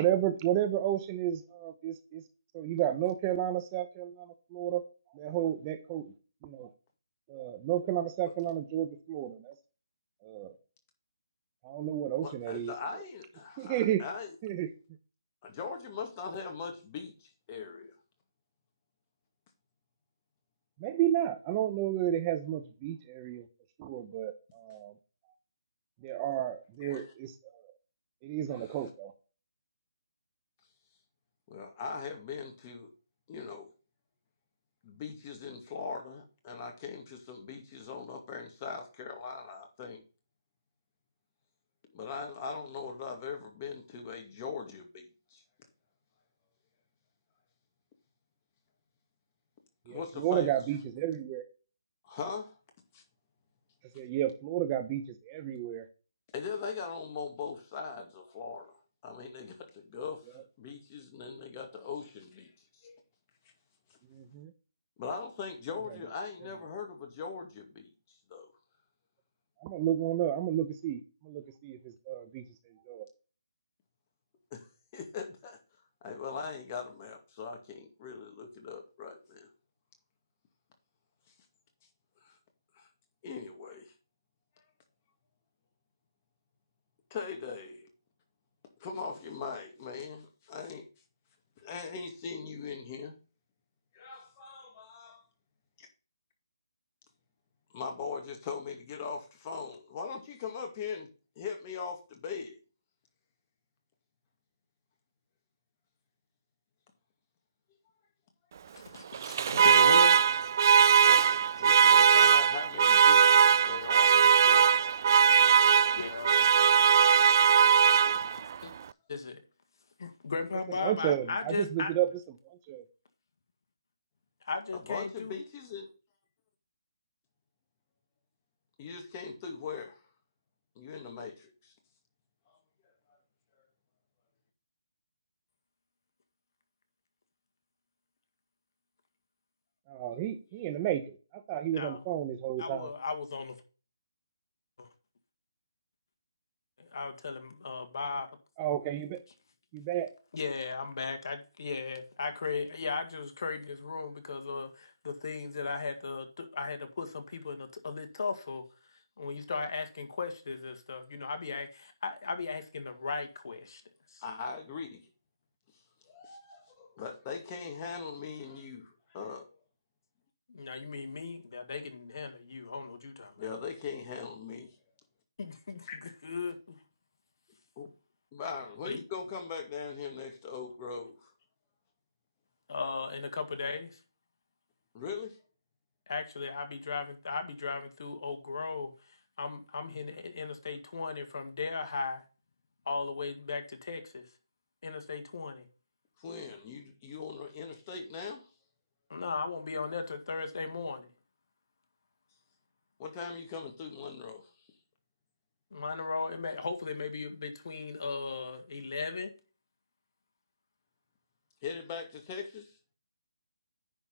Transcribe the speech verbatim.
Whatever, whatever ocean is, uh, is, is. So you got North Carolina, South Carolina, Florida. That whole, that coast, you know, uh, North Carolina, South Carolina, Georgia, Florida. That's, uh, I don't know what Well, ocean that is. I, I, I, Georgia must not have much beach area. Maybe not. I don't know that it has much beach area for sure, but um, there are there is uh, it is on the coast though. Well, I have been to, you know, beaches in Florida, and I came to some beaches on up there in South Carolina, I think. But I, I don't know if I've ever been to a Georgia beach. Yeah, What's Florida got beaches everywhere. Huh? I said, yeah, Florida got beaches everywhere. And then they got them on both sides of Florida. I mean, they got the Gulf yep. beaches, and then they got the ocean beaches. Mm-hmm. But I don't think Georgia, I ain't never heard of a Georgia beach, though. I'm going to look one up. I'm going to look and see. I'm going to look and see if it's uh, beaches in Georgia. Well, I ain't got a map, so I can't really look it up right now. Anyway, Tay-Day, come off your mic, man. I ain't, I ain't seen you in here. Get off the phone, Bob. My boy just told me to get off the phone. Why don't you come up here and help me off the bed? Is it Grandpa Bob? I, I, I just looked I, it up. It's a bunch of. I just a came bunch through. Of beaches. And you just came through where? You in the Matrix. Oh, he he in the Matrix. I thought he was no, on the phone this whole time. I was, I was on the. I was telling uh, Bob. Oh, okay, you back? You back? Yeah, I'm back. I yeah, I create. Yeah, I just created this room because of the things that I had to. I had to put some people in a, a little tussle. When you start asking questions and stuff, you know, I be I, I be asking the right questions. I agree, but they can't handle me and you. Uh, now you mean me? Now they can handle you. I don't know what you talking about. Yeah, they can't handle me. Byron, when you gonna come back down here next to Oak Grove? Uh, in a couple of days. Really? Actually, I'll be driving. I'll be driving through Oak Grove. I'm I'm hitting Interstate twenty from Delhi all the way back to Texas. Interstate twenty. When you you on the interstate now? No, I won't be on there till Thursday morning. What time are you coming through Monroe? Monroe, it may hopefully maybe between uh eleven. Headed back to Texas?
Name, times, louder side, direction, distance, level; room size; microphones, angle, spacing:
voice 1, 0.0-2.2 2.5-4.8 5.1-6.1 6.4-6.7 7.3-9.5 10.2-10.5 11.6-12.7 13.6-14.0 14.4-14.7 20.8-23.4 23.8-24.9 26.0-27.3 28.2-29.1 49.9-51.4 53.9-55.8 64.1-64.5 69.6-72.4 72.9-73.1 120.8-122.1 122.7-122.8 139.9-142.9 148.6-149.2 149.7-150.1, right 12 dB, 25° right, 0.9 m, -32 dB
voice 2, 12.2-14.4 15.4-17.9 26.8-27.1 28.5-28.8 31.5-32.9 33.3-33.7 34.8-40.0 41.9-45.4 49.9-50.6 52.0-52.5 52.9-53.0 56.3-62.5 62.8-63.0 65.0-67.9 68.3-68.5 74.5-74.7 74.9-75.6 76.0-79.5 82.2-82.3 82.7-82.9 83.2-83.9 87.1-87.9 88.8-90.8 91.6-93.2 93.9-95.2 95.8-95.9 97.7-101.1 101.4-102.6 111.6-114.9 124.7-125.9 128.8-130.0 130.8-131.7 164.2-165.0 166.0-169.6 173.4-174.7 175.9-176.0 177.8-177.9 178.3-181.3 184.9-185.4 196.2-198.5 203.0-204.5 211.6-212.7, left 5 dB, 30° left, 2.2 m, -40 dB
voice 3, 108.7-110.2 112.0-112.3 115.9-116.4 118.1-118.2 118.6-118.7 119.1-119.4 120.0-121.9 124.4-125.4 141.7-142.0 142.6-143.6 144.8-144.9 146.8-148.3 150.3-158.6 159.2-163.8 164.1-164.2 170.5-173.4 175.4-176.8 178.8-179.0 182.7-184.0 186.1-188.9 189.4-192.2 192.8-194.2 194.8-195.7 199.1-201.1 205.7-209.3, left 4 dB, 60° left, 1.8 m, -36 dB
Alarm, 109.1-118.6, right 7 dB, 45° right, 0.3 m, -21 dB
10.0 x 4.2 x 5.5 m
hypercardioid pair, 155°, 2 cm